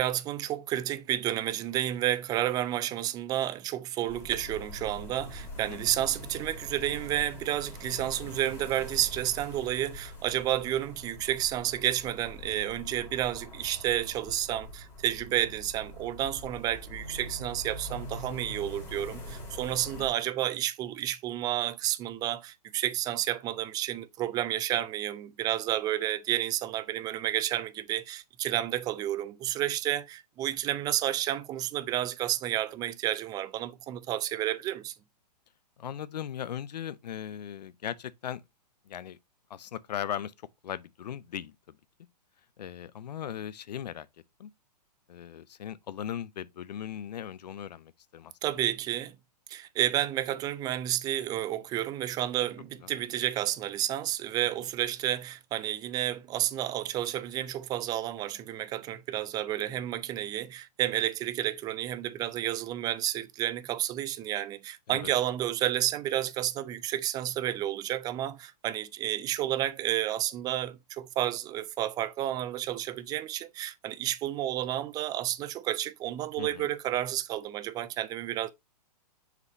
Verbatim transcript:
Hayatımın çok kritik bir dönemecindeyim ve karar verme aşamasında çok zorluk yaşıyorum şu anda. Yani lisansı bitirmek üzereyim ve birazcık lisansın üzerimde verdiği stresten dolayı acaba diyorum ki yüksek lisansa geçmeden eee, önce birazcık işte çalışsam, tecrübe edinsem, oradan sonra belki bir yüksek lisans yapsam daha mı iyi olur diyorum. Sonrasında acaba iş bul iş bulma kısmında yüksek lisans yapmadığım için problem yaşar mıyım? Biraz daha böyle diğer insanlar benim önüme geçer mi gibi ikilemde kalıyorum. Bu süreçte bu ikilemi nasıl aşacağım konusunda birazcık aslında yardıma ihtiyacım var. Bana bu konuda tavsiye verebilir misin? Anladım. Ya, önce, eee, gerçekten, yani, aslında karar vermesi çok kolay bir durum değil tabii ki. Eee, ama, eee, şeyi merak ettim. Eee, senin alanın ve bölümün ne? Önce onu öğrenmek isterim aslında. Tabii ki. Eee, ben mekatronik mühendisliği, eee, okuyorum ve şu anda Çok güzel. bitti, bitecek aslında lisans ve o süreçte, hani, yine aslında a çalışabileceğim çok fazla alan var. Çünkü mekatronik biraz daha böyle hem makineyi hem elektrik elektroniği hem de biraz da yazılım mühendisliklerini kapsadığı için, yani, hangi Evet. alanda özelleşsem birazcık aslında bu yüksek lisansta belli olacak ama, hani, eee, iş olarak, eee, aslında çok faz eee, fa farklı alanlarda çalışabileceğim için, hani, iş bulma olanağım da aslında çok açık. Ondan Hı dolayı hı. böyle kararsız kaldım. Acaba kendimi biraz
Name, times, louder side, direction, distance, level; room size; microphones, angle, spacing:
voice 1, 0.0-34.9 48.4-49.2 49.5-78.5, right 13 dB, 20° right, 0.4 m, -31 dB
sound 1, 4.1-20.1, left 1 dB, 15° left, 3.0 m, -43 dB
voice 2, 35.8-38.4 38.9-39.2 39.5-41.8 42.6-44.1 44.4-44.5 45.1-48.3 52.8-52.9 64.9-65.1 76.4-76.7, left 9 dB, 75° left, 0.6 m, -38 dB
6.5 x 5.0 x 2.9 m
hypercardioid pair, 135°, 21 cm